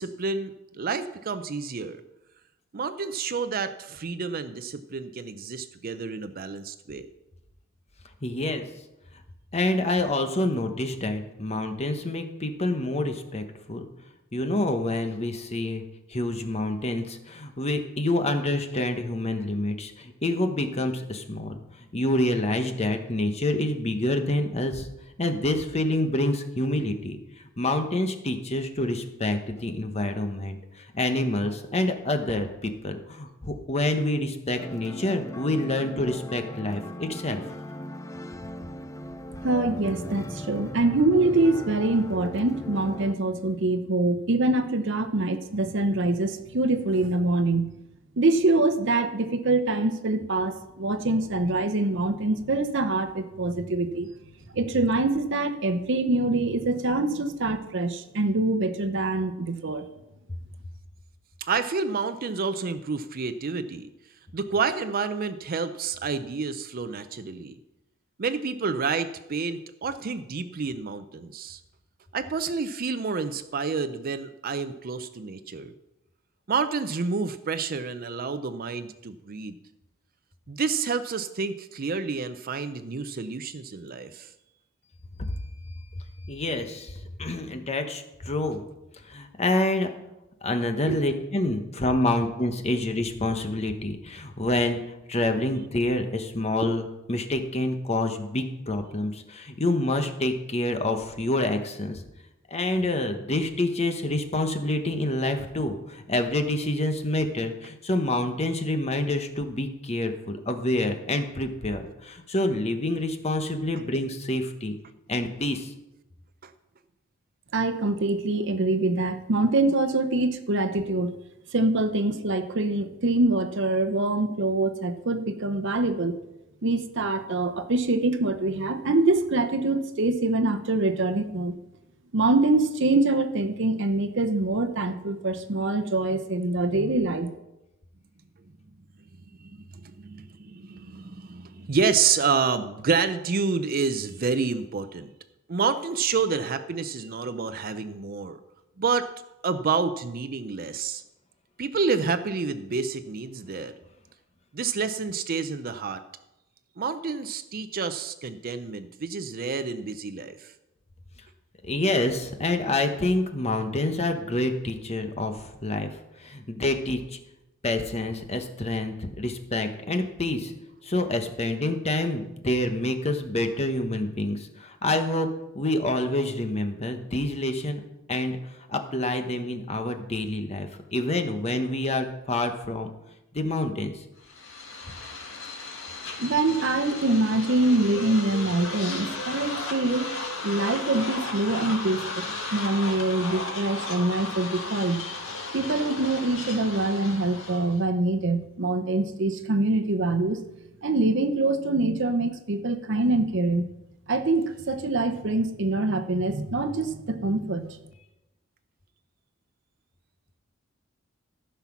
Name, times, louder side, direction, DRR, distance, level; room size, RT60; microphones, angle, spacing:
voice 1, 0.0-2.0 2.7-7.1 61.4-63.9 64.3-67.5 68.2-71.6 72.1-75.7 76.5-79.6 80.5-84.3 90.9-91.0 96.6-96.7 116.4-116.5 139.4-145.1 145.5-148.4 148.8-149.1 149.4-151.0 151.6-153.7 154.5-156.0 156.8-160.5, right 5 dB, 45° right, 11 dB, 0.5 m, -29 dB
voice 2, 8.2-8.6 9.5-13.9 14.3-15.8 16.1-21.5 21.8-24.9 25.2-27.2 27.6-37.4 86.3-88.6 89.0-89.9 90.4-94.8 95.1-102.0 102.5-114.7 115.1-115.7 161.7-165.9 166.2-167.2 167.6-170.5 170.8-175.3 175.5-177.8 178.1-178.4 178.7-182.9 183.3-183.9, left 1 dB, 30° left, 6 dB, 1.0 m, -27 dB
sound 1, 34.6-43.1, left 1 dB, 15° left, 0.5 m, -38 dB
voice 3, 39.4-47.7 48.2-54.1 54.5-59.8 117.5-121.1 121.5-126.2 126.6-131.5 132.1-137.3 186.2-190.2 190.4-192.3 192.5-195.0 195.5-200.4 200.8-203.6 204.1-207.8, right 2 dB, 65° right, 9 dB, 0.9 m, -24 dB
sound 2, 184.2-197.8, left 3 dB, 70° left, 2.0 m, -35 dB
14.5 x 5.8 x 5.9 m, 0.93 s
head